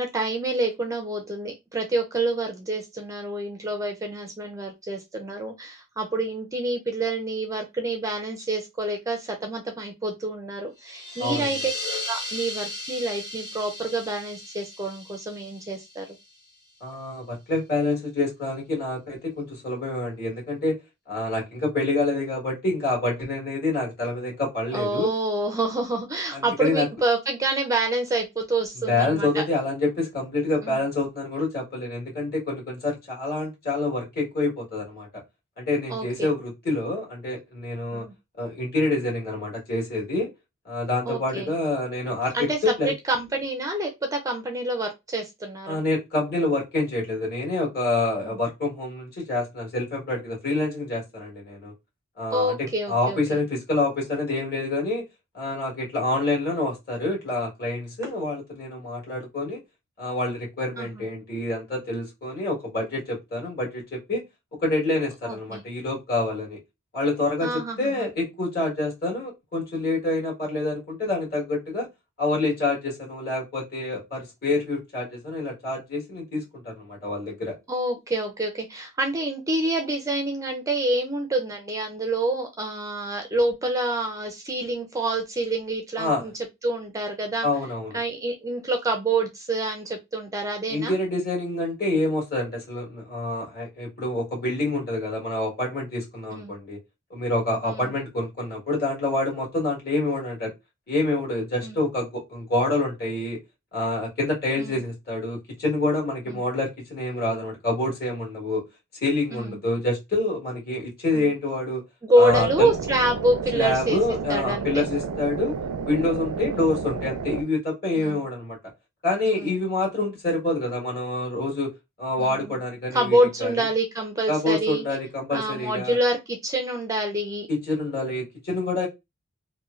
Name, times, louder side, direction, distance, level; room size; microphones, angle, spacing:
voice 1, 0.0-11.7 12.1-16.1 24.7-29.4 30.6-30.8 35.9-36.3 37.9-38.1 41.1-41.5 42.3-45.8 48.2-48.4 52.3-53.2 58.0-58.1 60.8-61.1 65.2-65.6 67.4-68.1 77.7-86.3 86.6-87.5 87.9-90.9 96.3-96.5 97.6-97.9 101.6-101.8 104.6-104.8 106.3-106.4 109.3-109.6 111.1-111.3 112.0-114.0 114.3-114.7 116.4-116.6 118.0-118.2 119.2-119.5 122.2-122.6 122.9-124.8 125.3-127.5, right 1 dB, 15° right, 0.4 m, -27 dB
sound 1, 10.8-16.4, left 1 dB, 60° left, 1.5 m, -36 dB
voice 2, 11.2-11.5 16.8-20.8 21.1-25.1 26.3-26.9 28.9-35.2 35.6-38.1 38.4-40.3 40.6-42.9 45.7-51.7 52.2-55.0 55.3-59.6 60.0-64.2 64.6-66.6 66.9-71.9 72.2-77.6 86.0-86.2 87.4-88.0 90.7-96.8 97.1-100.5 100.9-103.4 103.7-108.6 109.0-111.8 112.2-112.7 113.5-115.6 115.8-118.6 119.0-121.7 122.0-123.7 124.3-126.0 127.5-128.9, left 2 dB, 45° left, 1.6 m, -27 dB
sound 2, 112.3-117.4, right 5 dB, 80° right, 0.4 m, -31 dB
3.0 x 2.2 x 2.4 m
head